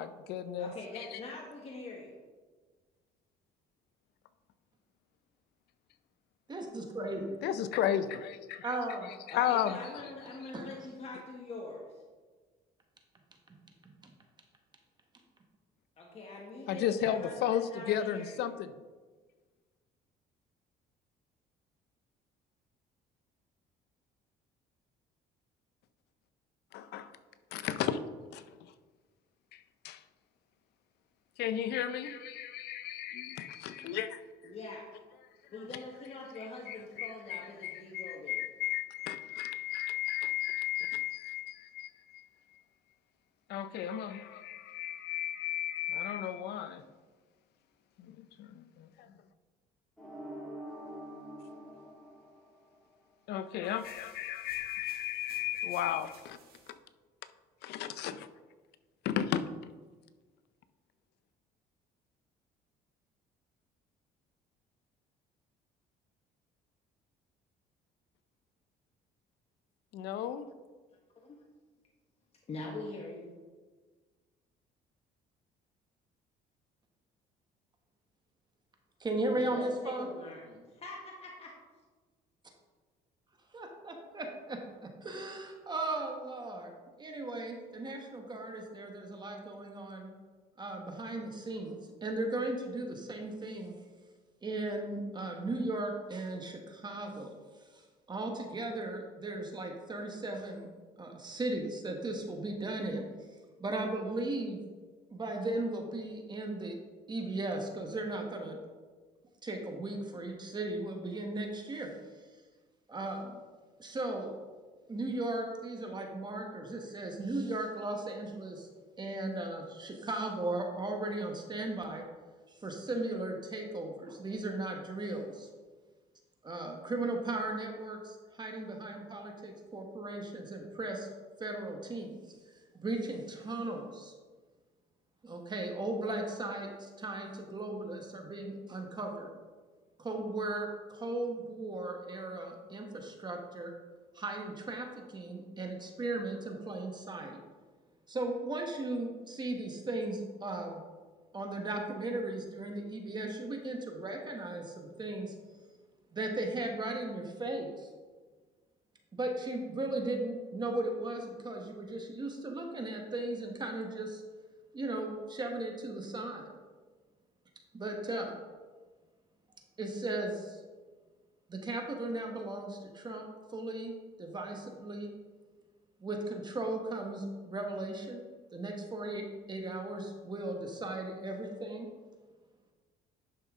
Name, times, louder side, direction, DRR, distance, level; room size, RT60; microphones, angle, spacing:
voice 1, 0.0-1.2 7.4-8.7 9.3-9.9 16.7-18.7 26.7-27.1 27.5-28.0 28.3-28.7 29.5-30.0 31.4-34.2 36.4-42.3 43.5-46.8 48.0-48.9 53.3-56.4 57.6-58.3 59.0-59.4 69.9-70.5, left 10 dB, 75° left, 12 dB, 0.6 m, -34 dB
voice 2, 0.6-2.2 9.3-11.8 16.0-18.5 33.7-33.9 34.4-34.8 35.5-38.4 71.2-71.4 72.5-73.3 79.3-81.5, left 2 dB, 35° left, -1 dB, 1.4 m, -44 dB
voice 3, 6.5-7.5 8.6-9.1 10.5-10.7 13.8-14.1 79.0-80.1 83.5-86.7 87.0-90.1 90.6-93.7 94.4-97.3 97.7-100.7 101.0-103.0 103.6-104.6 105.1-106.8 107.1-108.6 109.4-112.0 112.9-113.4 113.8-114.4 114.9-118.7 119.0-122.0 122.5-125.5 126.4-131.1 131.4-132.2 132.7-134.1 135.2-139.3 140.0-143.7 144.1-147.4 148.1-150.8 151.3-155.3 156.1-157.9 159.1-164.2 164.7-166.5 167.7-168.3 169.8-170.6 171.5-173.3 173.5-175.1 176.0-178.2 178.5-181.9, right 2 dB, 25° right, 3 dB, 1.2 m, -37 dB
sound 1, 50.0-52.9, equal, ahead, 2.7 m, -45 dB
sound 2, 53.6-56.7, right 5 dB, 65° right, 2.1 m, -59 dB
10.5 x 5.6 x 3.7 m, 1.4 s
cardioid pair, 110°, 17 cm